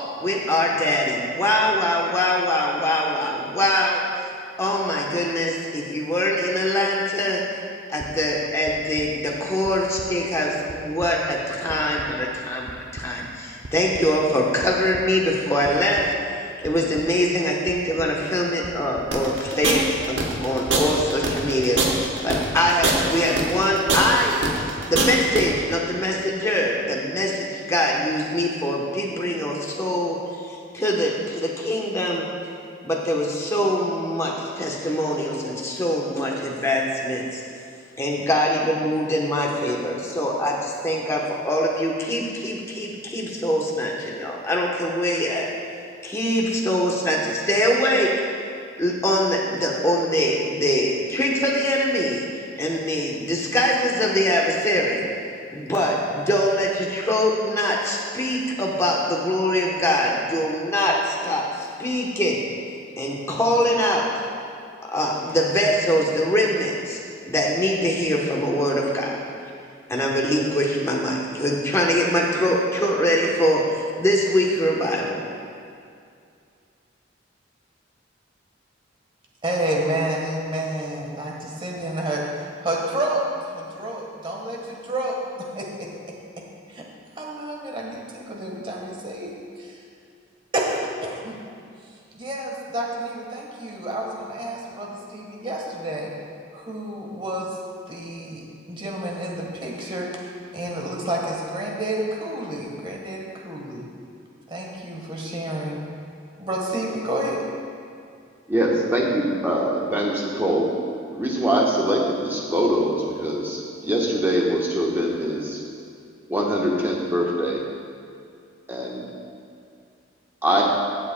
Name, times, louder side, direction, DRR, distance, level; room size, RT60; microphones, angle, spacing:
voice 1, 0.2-4.0 4.6-7.4 7.9-16.1 16.6-24.4 24.9-32.2 32.8-37.4 38.0-45.5 46.0-48.1 48.8-52.2 52.6-55.0 55.5-62.4 63.0-64.1 64.9-67.0 67.3-69.2 69.9-73.6 74.0-75.2, equal, 15° left, -2 dB, 1.0 m, -23 dB
sound 1, 2.2-2.5 4.6-5.1 7.2-7.8, left 1 dB, 65° left, 1.9 m, -41 dB
sound 2, 8.0-8.1 8.7-9.1 9.6-10.1 10.4-11.1 11.7-12.1 12.7-13.1 13.6-14.0 14.6-15.0 15.6-16.1 16.6-17.1 17.7-18.1 18.6-19.1 19.6-20.1 20.7-21.1, right 2 dB, 50° right, 0.6 m, -38 dB
sound 3, 19.1-25.4, right 3 dB, 70° right, 1.2 m, -23 dB
voice 2, 79.4-86.9 87.1-89.9 90.5-91.4 91.8-96.1 96.5-97.6 97.9-103.8 104.5-105.8 106.4-107.4, right 1 dB, 30° right, -1 dB, 1.3 m, -30 dB
voice 3, 108.5-110.7 111.1-115.6 116.3-117.6 118.7-119.0 120.4-120.6, equal, 10° right, -3 dB, 1.1 m, -23 dB
15.5 x 7.5 x 2.2 m, 2.3 s
head